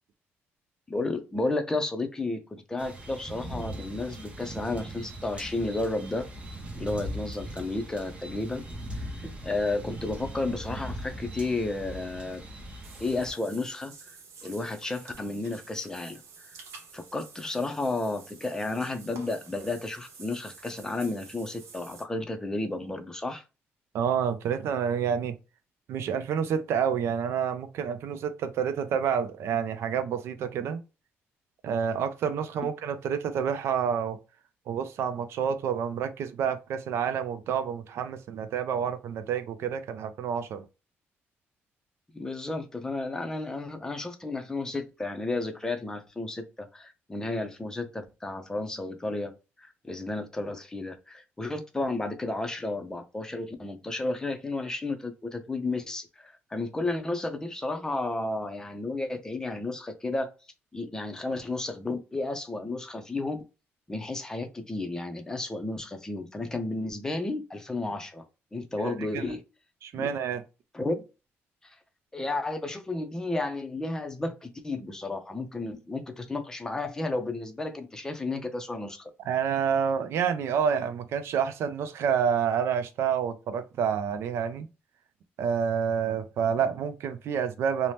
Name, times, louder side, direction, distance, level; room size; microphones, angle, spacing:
voice 1, 0.9-6.3 6.7-8.7 9.0-12.4 13.0-13.9 14.4-16.5 16.9-23.4 42.1-49.3 49.6-60.3 60.7-63.4 63.9-68.2 68.5-69.4 69.9-70.1 70.7-71.0 71.6-71.8 72.1-79.0, left 2 dB, 15° left, 0.5 m, -32 dB
sound 1, 2.8-13.3, right 1 dB, 25° right, 0.7 m, -40 dB
Water / Bathtub (filling or washing), 12.8-22.0, right 5 dB, 85° right, 0.8 m, -50 dB
voice 2, 23.9-25.4 25.9-30.8 31.6-34.2 34.7-40.7 68.8-69.2 69.8-70.4 79.2-84.7 85.4-87.9, right 7 dB, 70° right, 0.4 m, -28 dB
2.7 x 2.1 x 3.2 m
cardioid pair, 135°, 5 cm